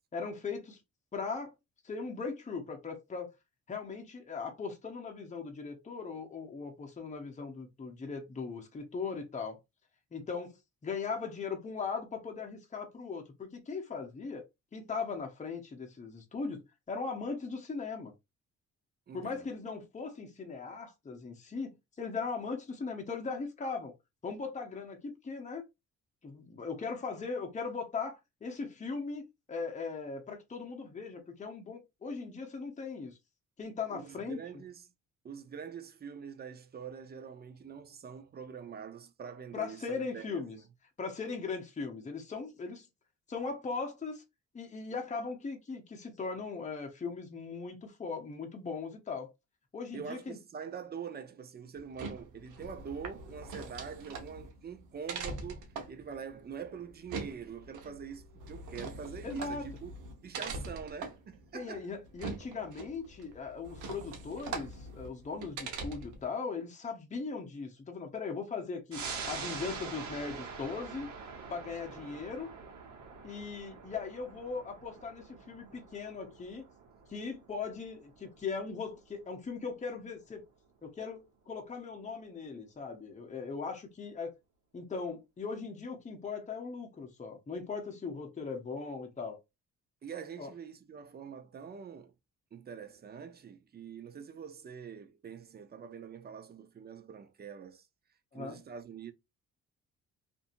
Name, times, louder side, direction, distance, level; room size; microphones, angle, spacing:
voice 1, 0.1-0.8 1.1-1.5 1.8-3.3 3.7-9.6 10.1-10.6 10.8-14.4 14.7-18.1 19.1-23.9 24.2-25.6 26.2-33.2 33.6-34.4 39.5-40.6 41.0-42.9 43.3-44.2 44.5-49.3 49.7-50.4 59.2-59.7 61.5-71.1 71.5-72.5 73.2-76.6 77.1-80.4 80.8-84.4 84.7-89.4 90.4-90.5 98.3-98.6, left 4 dB, 25° left, 0.8 m, -39 dB
voice 2, 19.1-19.5 33.9-34.9 35.2-40.6 49.9-60.0 60.2-61.9 90.0-92.1 92.5-97.9 98.3-99.1, right 7 dB, 35° right, 0.6 m, -44 dB
sound 1, 51.8-66.3, right 4 dB, 90° right, 0.8 m, -43 dB
sound 2, 68.9-79.9 80.3-80.4, right 5 dB, 65° right, 1.1 m, -45 dB
2.6 x 2.6 x 2.5 m
cardioid pair, 90°, 30 cm